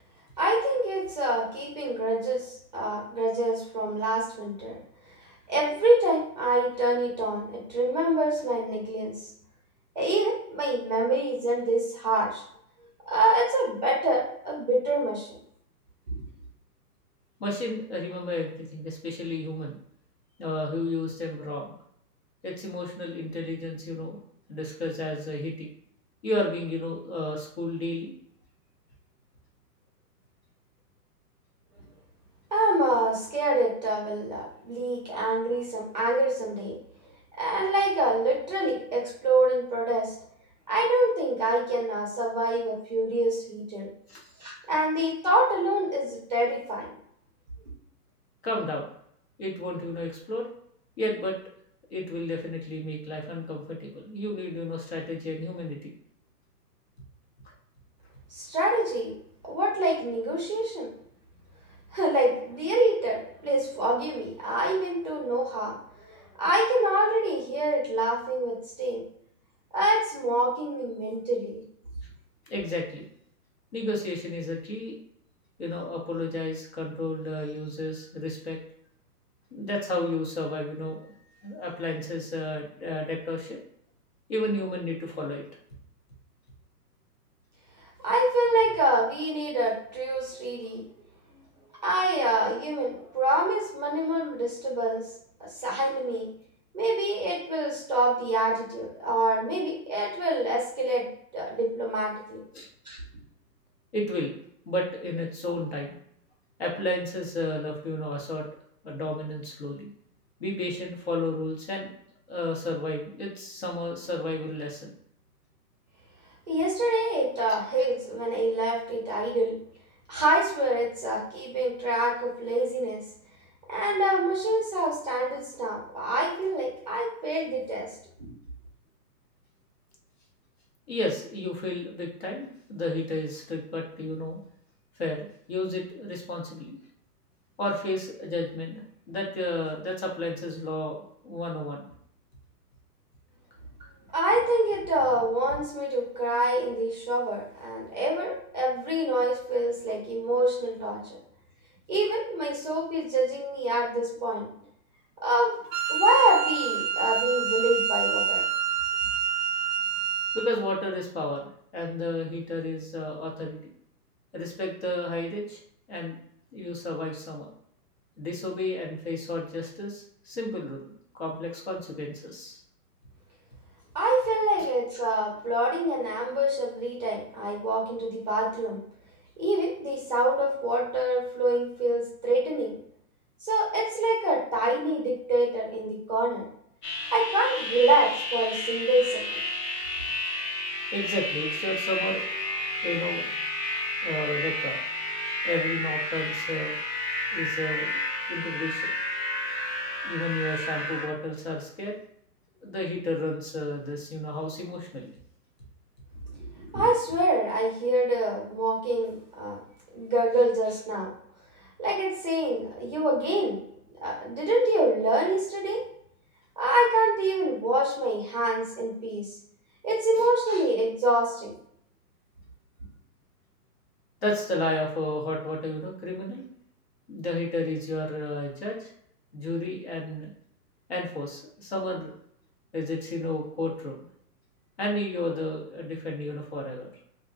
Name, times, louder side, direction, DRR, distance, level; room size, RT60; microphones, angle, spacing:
voice 1, 0.4-4.7 5.5-9.2 10.0-12.4 13.1-15.3 16.1-16.2 32.5-36.8 37.4-40.1 40.7-43.9 44.4-46.9 58.3-59.1 59.5-60.9 61.9-65.8 66.1-69.0 69.7-71.6 88.0-90.8 91.8-95.1 95.6-96.3 96.7-101.1 101.3-102.4 102.9-103.0 116.5-119.5 120.1-123.0 123.7-127.9 128.2-128.3 144.1-151.0 151.9-154.5 155.2-155.6 155.9-158.4 173.9-178.8 179.4-182.8 183.4-186.5 187.1-189.4 206.4-209.6 209.9-211.1 211.8-213.6 214.0-215.8 216.6-219.3 219.8-221.5, right 1 dB, 30° right, -3 dB, 0.6 m, -26 dB
voice 2, 17.4-19.8 20.4-21.7 22.4-24.2 24.5-25.7 26.2-28.1 44.1-44.2 48.4-48.9 49.4-50.5 51.0-51.4 51.9-55.9 72.5-73.0 73.7-74.9 75.6-78.6 79.5-81.0 81.4-83.6 84.3-85.4 91.4-91.5 102.5-102.7 103.9-104.3 104.7-105.9 106.6-108.4 108.8-109.9 110.4-111.9 112.3-114.9 130.9-134.4 135.0-136.8 137.6-141.0 141.2-141.9 160.3-163.7 164.3-165.6 165.9-166.2 166.5-167.5 168.2-170.9 171.2-172.6 190.9-192.2 192.8-193.2 194.0-194.8 195.4-196.7 197.3-198.9 200.0-201.9 202.6-205.1 220.2-220.3 224.2-226.4 227.1-228.9 229.3-230.3 230.9-232.1 232.7-234.0 234.8-236.9, left 1 dB, 40° left, -1 dB, 0.7 m, -32 dB
Wind instrument woodwind instrument, 155.7-160.5, right 8 dB, 85° right, 0.6 m, -27 dB
sound 1, 186.8-201.1, left 2 dB, 75° left, 1.5 m, -31 dB
2.5 x 2.1 x 3.6 m, 0.67 s
hypercardioid pair, 165°, 48 cm